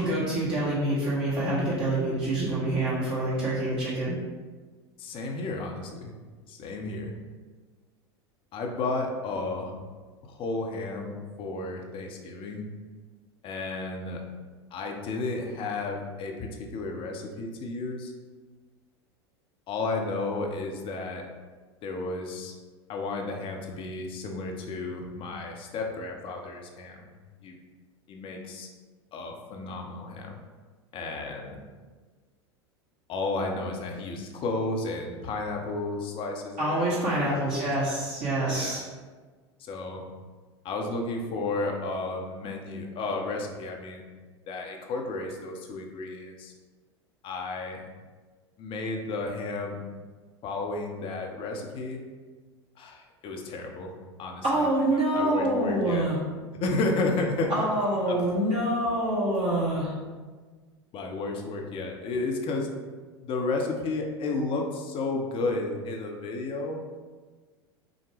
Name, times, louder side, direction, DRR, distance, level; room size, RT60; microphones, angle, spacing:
voice 1, 0.0-4.1 36.6-38.9 54.4-56.2 57.5-59.9, right 1 dB, 40° right, -7 dB, 1.1 m, -26 dB
voice 2, 5.0-6.1 6.5-7.1 8.5-9.8 10.3-12.7 13.4-14.2 14.7-18.1 19.7-21.2 21.8-22.5 22.9-27.1 27.4-27.6 28.1-28.7 29.1-30.3 30.9-31.6 33.1-36.8 37.2-37.7 38.5-38.8 39.6-40.0 40.6-44.0 44.5-46.5 47.2-47.9 48.6-49.8 50.4-52.0 52.8-53.9 54.2-54.7 54.9-56.1 56.6-57.6 58.1-58.2 60.9-62.7 63.2-66.8, left 3 dB, 40° left, 2 dB, 0.7 m, -32 dB
6.1 x 2.1 x 3.3 m, 1.4 s
figure-of-eight pair, 80°, 14 cm